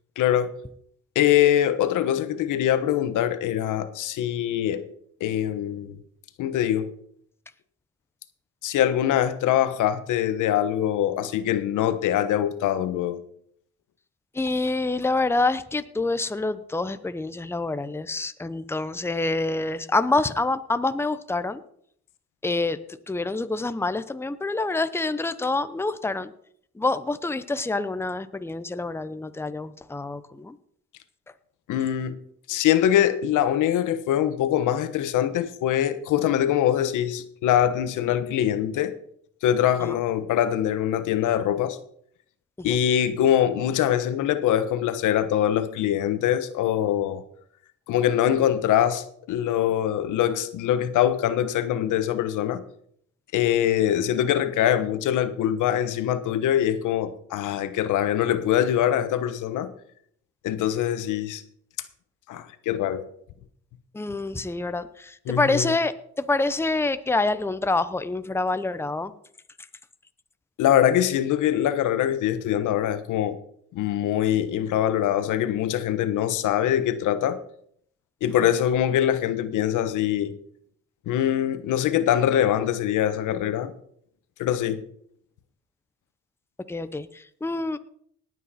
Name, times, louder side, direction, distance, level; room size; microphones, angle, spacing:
voice 1, 0.2-0.5 1.1-4.8 5.2-6.0 6.4-6.9 8.6-13.2 31.7-32.2 32.5-38.9 39.4-41.8 42.6-47.2 47.9-52.6 53.3-59.7 60.4-61.4 62.3-63.0 65.3-65.7 70.6-73.4 73.7-77.4 78.2-80.3 81.1-83.7 84.4-84.8, left 11 dB, 85° left, 1.1 m, -23 dB
voice 2, 14.3-21.6 22.4-22.8 23.1-26.3 26.8-30.5 39.8-40.0 42.6-42.8 63.9-69.1 86.7-87.8, left 3 dB, 10° left, 0.8 m, -27 dB
19.0 x 8.5 x 4.2 m
cardioid pair, 90°, 30 cm